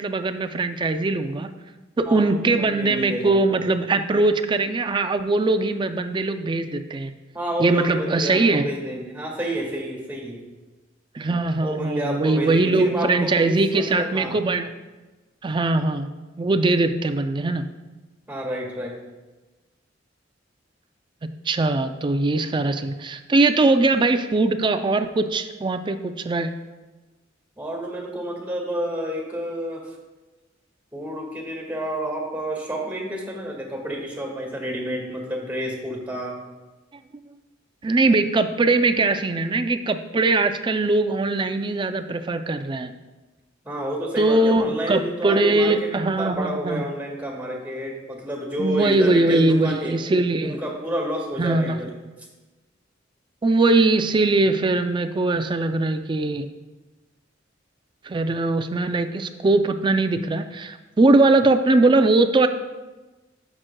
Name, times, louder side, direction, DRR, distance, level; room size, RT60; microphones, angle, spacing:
voice 1, 0.0-1.5 2.0-7.1 7.6-8.6 11.1-14.7 15.4-16.1 16.4-17.6 21.5-26.5 37.8-42.9 44.2-46.8 48.6-50.6 51.4-51.8 53.4-56.5 58.0-62.5, right 2 dB, 25° right, 9 dB, 0.4 m, -21 dB
voice 2, 2.0-3.6 7.3-10.4 11.6-14.4 18.3-18.9 27.6-29.9 30.9-36.4 43.6-50.0 50.4-51.9, equal, 10° right, 0 dB, 1.7 m, -30 dB
12.5 x 6.1 x 2.2 m, 1.2 s
head